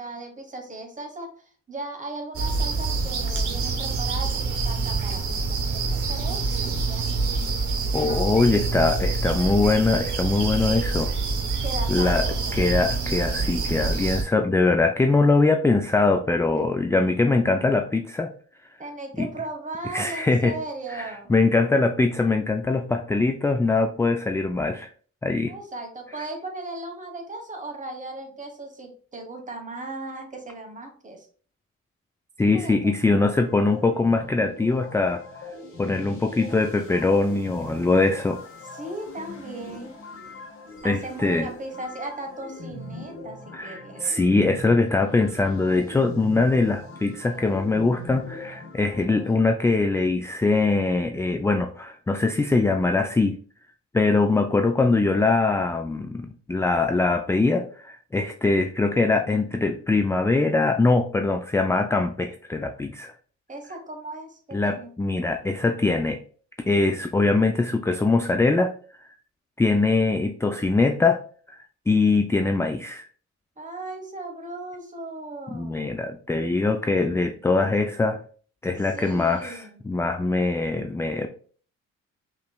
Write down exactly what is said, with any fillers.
de pizza, sí, esa, esa, ya hay algunas salsas que vienen preparadas y me encanta para pizza. Oye, está, está muy buena, está muy bueno eso. La queda, queda así, queda bien. sa- De verdad que no lo había pensado, pero y a mí que me encanta la pizza Tenéis que y probarlo, en serio. me encanta la pizza, me encantan los pastelitos, nada puede salir mal allí. Exacto, podéis ponerle lonjas de queso o rallar el queso si te gusta más, que se vea más queso. Sí, sí, y Listo. si uno se pone un poco más creativo, hasta ponerle un poquito de pepperoni o algo de eso. Sí, también. Hacemos una Este, pizza así, hasta tocineta si querés. sí, eso es lo que estaba pensando. De hecho, una de las pizzas que más me gustan es el- una que le hice, eh, bueno, no sé si se llamará así, pero me acuerdo cuando yo la, mm, la, la pedía, este, creo que era entre primavera, no, perdón, se llamaba campestre la pizza. ¿Esa cómo es que La, tiene? mira, esa tiene, es obviamente su queso mozzarella, tiene tocineta y tiene maíz. ¡Ay, sabroso! Mira, te digo que de todas esas es la que más, Sí. más me, me,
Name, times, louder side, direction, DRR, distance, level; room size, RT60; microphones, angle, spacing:
voice 1, 0.0-7.1 7.9-8.7 11.6-12.7 16.5-16.6 18.8-21.3 25.5-31.3 32.5-33.2 38.7-40.0 40.8-44.1 63.5-64.9 73.6-75.8 78.9-79.8, right 2 dB, 25° right, 3 dB, 1.3 m, -37 dB
sound 1, 2.3-14.2, right 4 dB, 75° right, 1.2 m, -26 dB
voice 2, 7.9-11.1 11.9-12.3 12.5-18.3 19.2-19.3 19.9-20.5 20.9-24.9 25.2-25.5 32.4-35.2 35.8-38.4 40.8-41.5 43.5-53.4 53.9-63.1 64.5-66.2 66.6-68.7 69.6-71.2 71.5-71.6 71.9-73.1 75.5-78.2 78.6-81.3, left 3 dB, 10° left, 6 dB, 0.3 m, -22 dB
sound 2, 33.3-49.3, left 2 dB, 50° left, 1.5 m, -41 dB
5.5 x 3.1 x 2.3 m, 0.44 s
cardioid pair, 90°, 30 cm